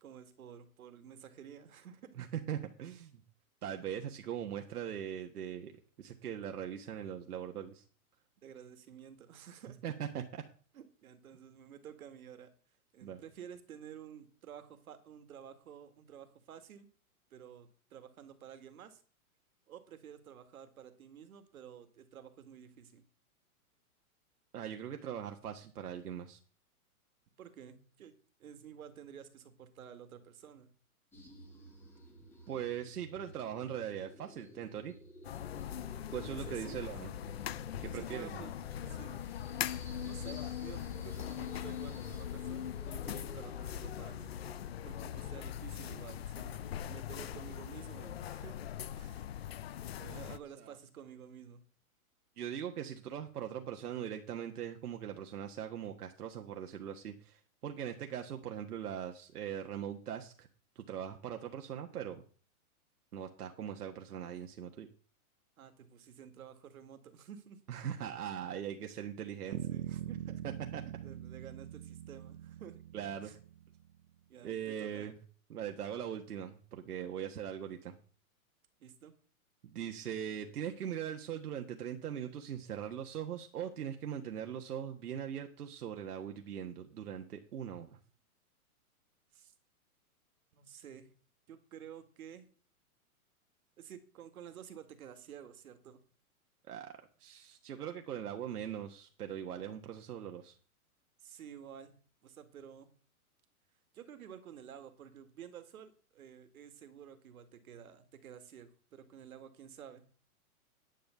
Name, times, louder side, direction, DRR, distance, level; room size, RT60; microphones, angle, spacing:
voice 1, 0.0-2.2 8.4-9.8 10.7-12.5 12.9-16.9 17.3-19.0 19.7-23.0 27.4-30.7 36.1-36.8 37.9-39.2 40.0-44.3 44.8-48.5 48.9-49.6 50.0-51.6 65.6-67.6 69.4-70.4 70.8-72.8 73.2-73.4 74.3-75.1 78.8-79.1 89.3-89.5 90.5-91.1 91.5-92.5 93.8-96.0 101.2-102.0 102.2-102.9 103.9-110.0, right 8 dB, 70° right, 9 dB, 2.1 m, -52 dB
voice 2, 2.2-3.2 3.6-5.7 6.0-7.8 9.8-10.4 13.0-13.2 24.5-26.4 32.5-34.9 36.1-37.1 37.8-38.3 50.0-50.2 50.6-50.7 52.4-60.5 60.7-62.2 63.1-64.9 67.7-69.6 70.7-70.8 72.9-73.3 74.4-75.1 75.5-77.9 79.6-87.9 96.7-100.5, right 9 dB, 85° right, 4 dB, 1.5 m, -41 dB
sound 1, 31.1-48.3, right 1 dB, 5° left, 1.0 m, -54 dB
sound 2, 35.2-50.4, left 10 dB, 45° left, 0.5 m, -41 dB
sound 3, 69.5-73.9, right 12 dB, 45° right, 0.5 m, -43 dB
10.0 x 5.2 x 8.1 m, 0.42 s
hypercardioid pair, 165°, 44 cm